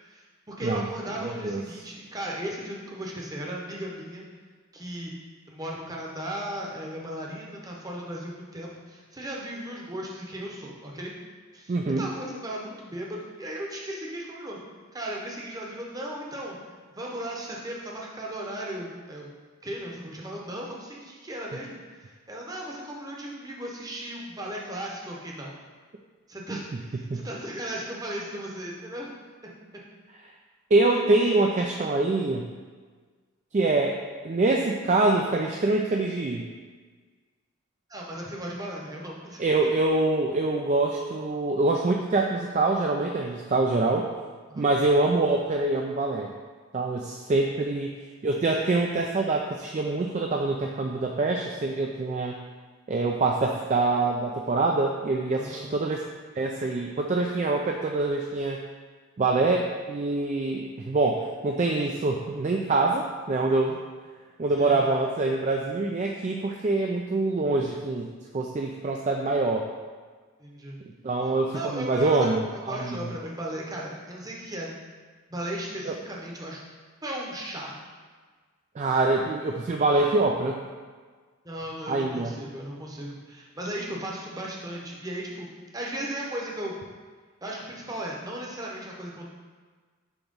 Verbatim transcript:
Porque eu Nossa, acordava no meu dia Deus. seguinte, cara, esse dia eu nunca vou esquecer. Era amiga minha que mora no Canadá, ela é bailarina, tá fora do Brasil há muito tempo. Você já viu os meus gostos e quem eu sou, ok? Eu tava Uhum. conversando com ela muito bêbado, e aí eu esqueci que a gente combinou. Cara, no dia seguinte ela virou, não, então, vamos lá, sexta-feira, tá marcado o horário. Eu, ok, não, não tinha falado, não, não sei o que que era mesmo. Ela, não, você combinou de comigo assistir um balé clássico. Eu fiquei, não. Você tá, você tá de sacanagem que eu falei isso pra você, entendeu? Eu tenho uma questão aí que é, nesse caso, eu ficaria extremamente feliz de ir. Não, mas você gosta de balé, né? Eu não. Eu, eu, eu gosto. Eu gosto muito de teatro musical, geralmente, é musical geral, Aham. mas eu amo ópera e amo balé. Então eu sempre. Eu tenho, tenho até saudade, porque eu assistia muito quando eu estava no intercâmbio em Budapeste, sempre eu tinha é, o passe da, da, da temporada, e eu ia assistir toda vez essa aí. Toda vez tinha ópera, toda vez tinha balé, e. Bom, não tem isso nem em casa, né, onde eu onde eu morava antes aí no Brasil, e nem aqui porque é muito longe, assim, se fosse teria que ir para uma cidade maior. Entendi. Então eu fico, Não, eu, mas eu eu, eu, eu amo, gosto de ópera, amo. mas balé, cara, eu não sei o que que é. Balé especificamente eu acho tão chato. Cara, eu, eu prefiro balé que ópera, Não, eu não ainda. consigo, eu não consigo. Mas aí, tipo, eu faço isso bastante. E aí, tipo, às vezes é a coisa que eu. Eu acho que o principal é, não necessariamente é uma coisa que eu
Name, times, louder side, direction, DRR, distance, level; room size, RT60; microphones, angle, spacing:
voice 1, 0.0-4.3 4.7-5.1 5.5-11.1 11.5-14.6 14.9-16.6 17.0-19.3 19.6-25.5 26.3-29.1 29.4-29.5 37.9-39.7 44.5-44.7 55.4-55.7 64.6-64.8 70.4-70.8 71.5-72.3 72.7-74.7 75.3-76.6 77.0-77.7 81.4-85.5 85.7-86.8 87.4-89.3, right 1 dB, 15° right, -2 dB, 0.8 m, -36 dB
voice 2, 1.2-1.6 11.7-12.1 26.5-26.6 27.1-27.2 30.7-32.5 33.5-36.5 39.4-44.1 44.6-46.3 46.7-47.9 48.2-52.4 52.9-56.0 56.3-58.6 59.2-63.8 64.4-68.1 68.3-69.7 71.0-73.2 75.8-75.9 78.8-80.6 81.9-82.3, right 2 dB, 30° right, 1 dB, 0.3 m, -25 dB
7.0 x 3.0 x 5.4 m, 1.5 s
head